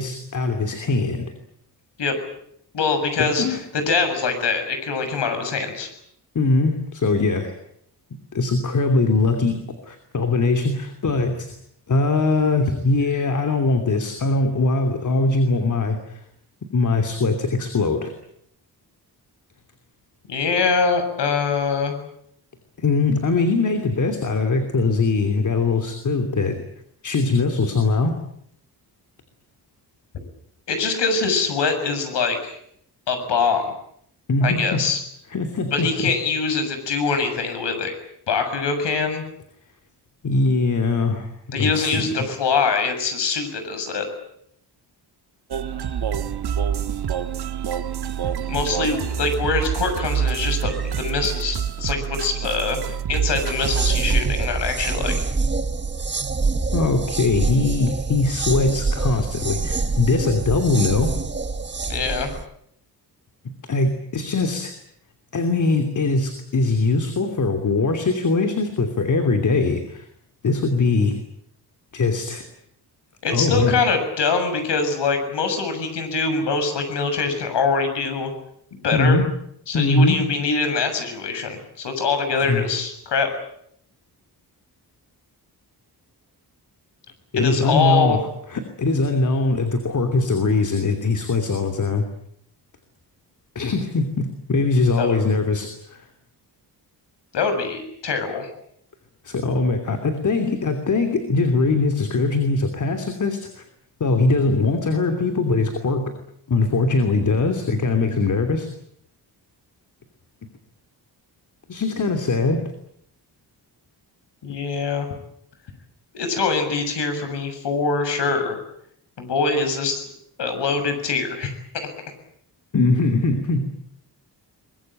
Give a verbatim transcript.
out of his hand. Yep. Well, because the dad was like that. It could only come out of his hands. Mm-hmm. So, yeah. It's incredibly lucky combination. But, uh, yeah, I don't want this. I don't, why, why would you want my, my sweat to explode? Yeah, uh... Mm, I mean, he made the best out of it because he got a little suit that shoots missiles somehow. It's just because his sweat is like a bomb, I guess. But he can't use it to do anything the way like Bakugo can. Yeah. He doesn't use it to fly, it's his suit that does that. Mostly, like, where his quirk comes in is just the, the missiles. It's like what's uh, inside the missiles he's shooting, not actually like... Okay, he he sweats constantly. This a double mill. Yeah. Like, it's just... I mean, it is, is useful for war situations, but for every day, this would be just... It's oh, still kind of dumb because, like, most of what he can do, most, like, militaries can already do better. Mm-hmm. So you wouldn't even be needed in that situation. So it's altogether just crap. It, it is, is all... It is unknown if the quirk is the reason it, he sweats all the time. Maybe he's just always would, nervous. That would be terrible. So, oh man, I think I think just reading his description, he's a pacifist. So he doesn't want to hurt people, but his quirk unfortunately does. It kind of makes him nervous. It's just kind of sad. Yeah, it's going in D tier for me for sure. And boy, is this a loaded tier.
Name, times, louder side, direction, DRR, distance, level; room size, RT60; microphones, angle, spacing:
voice 1, 0.0-1.3 3.2-3.6 6.3-7.5 8.3-11.5 11.9-16.2 16.7-18.1 22.8-26.6 27.0-28.2 34.3-34.8 35.3-36.1 40.2-41.3 41.6-42.3 56.7-61.2 63.7-64.7 65.3-70.1 70.4-71.2 71.9-72.4 73.3-73.8 78.9-79.2 79.7-80.2 82.4-82.7 87.3-92.0 93.5-96.0 99.2-103.6 104.0-106.1 106.5-108.7 111.7-112.6 122.7-123.8, left 3 dB, 45° left, 6 dB, 3.0 m, -21 dB
voice 2, 2.7-5.9 20.3-22.0 30.7-32.5 33.1-33.7 34.4-35.0 35.7-37.9 38.3-39.2 41.5-44.1 48.5-52.8 53.1-55.1 61.9-62.3 73.2-78.3 78.7-79.2 79.7-83.3 87.3-88.2 95.0-95.2 97.3-98.5 114.4-115.1 116.1-118.6 119.2-120.0 120.4-121.6, left 4 dB, 85° left, 7 dB, 7.0 m, -23 dB
sound 1, 45.5-54.5, right 8 dB, 65° right, 1.7 m, -26 dB
sound 2, 53.4-62.4, right 4 dB, 25° right, 1.5 m, -26 dB
23.5 x 22.0 x 9.0 m, 0.71 s
wide cardioid pair, 140°, 41 cm